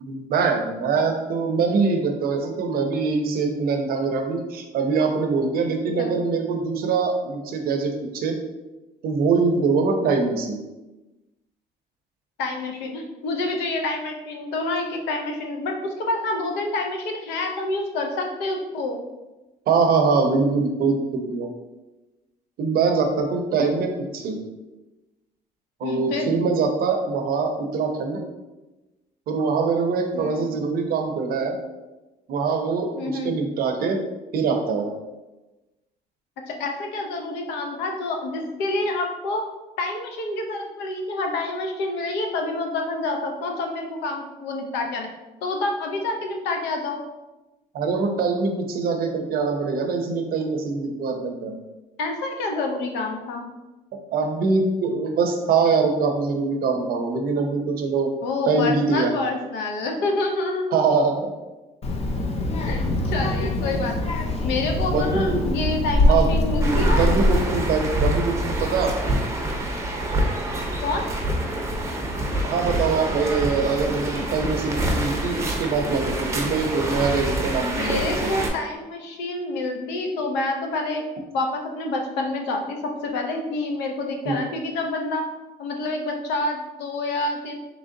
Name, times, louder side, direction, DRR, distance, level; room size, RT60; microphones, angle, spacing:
voice 1, 0.0-8.4 9.0-10.6 19.7-21.5 22.6-24.4 25.8-28.2 29.3-31.6 32.3-34.0 34.3-34.9 47.7-51.6 54.1-58.1 58.5-59.1 60.7-61.3 64.5-64.6 64.9-65.4 66.1-66.3 66.6-69.1 72.4-78.4 84.2-84.4, right 4 dB, 60° right, 4 dB, 0.6 m, -23 dB
voice 2, 12.4-19.0 25.8-26.3 30.1-30.5 33.0-33.3 36.5-39.4 39.8-45.1 45.4-47.0 52.0-53.5 58.2-60.7 62.7-63.9 64.4-67.2 70.8-71.1 77.7-81.0 81.3-85.2 85.6-87.5, left 2 dB, 85° left, 3 dB, 0.6 m, -27 dB
Child speech kid speaking, 61.8-67.4, left 1 dB, 40° left, 0.5 m, -23 dB
everything should be recorded. coming home, 66.6-78.5, right 1 dB, 15° right, 0.6 m, -26 dB
3.7 x 3.1 x 2.6 m, 1.1 s
cardioid pair, 110°, 17 cm